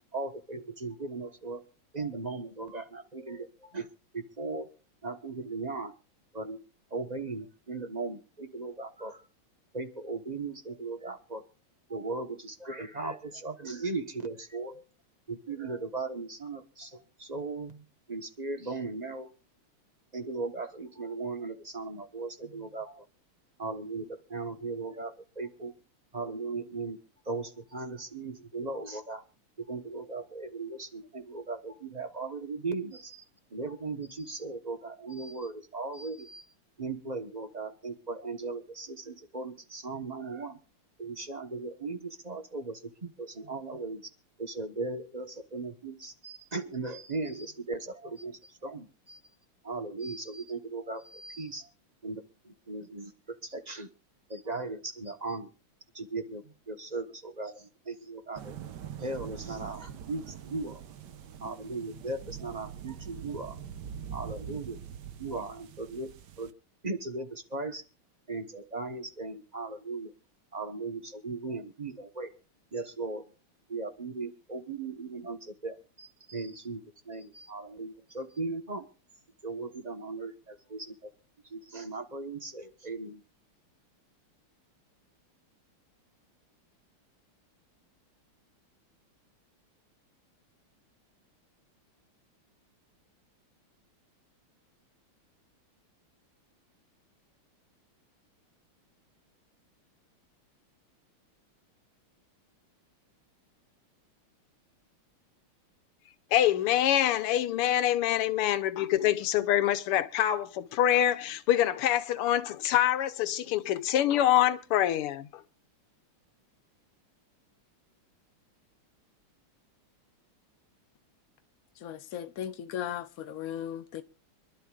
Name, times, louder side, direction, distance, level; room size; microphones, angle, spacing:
voice 1, 0.1-1.6 1.9-3.9 4.1-4.7 5.0-5.9 6.3-6.6 6.9-9.3 9.7-11.4 11.9-14.8 15.3-19.3 20.1-23.1 23.6-25.7 26.1-27.0 27.2-29.2 29.6-33.2 33.5-36.5 36.8-40.6 41.0-44.1 44.4-49.2 49.6-51.7 52.0-53.9 54.3-55.5 55.9-58.6 59.0-60.8 61.4-63.6 64.1-64.8 65.2-66.1 66.4-66.5 66.8-67.8 68.3-70.1 70.5-72.3 72.7-73.2 73.7-78.9 79.4-81.1 81.4-83.2, right 3 dB, 25° right, 0.9 m, -38 dB
sound 1, 58.3-66.5, right 8 dB, 60° right, 1.4 m, -44 dB
voice 2, 106.3-115.4, left 12 dB, 85° left, 1.8 m, -25 dB
voice 3, 121.7-124.0, left 10 dB, 65° left, 0.9 m, -37 dB
26.0 x 12.0 x 2.4 m
omnidirectional pair, 2.4 m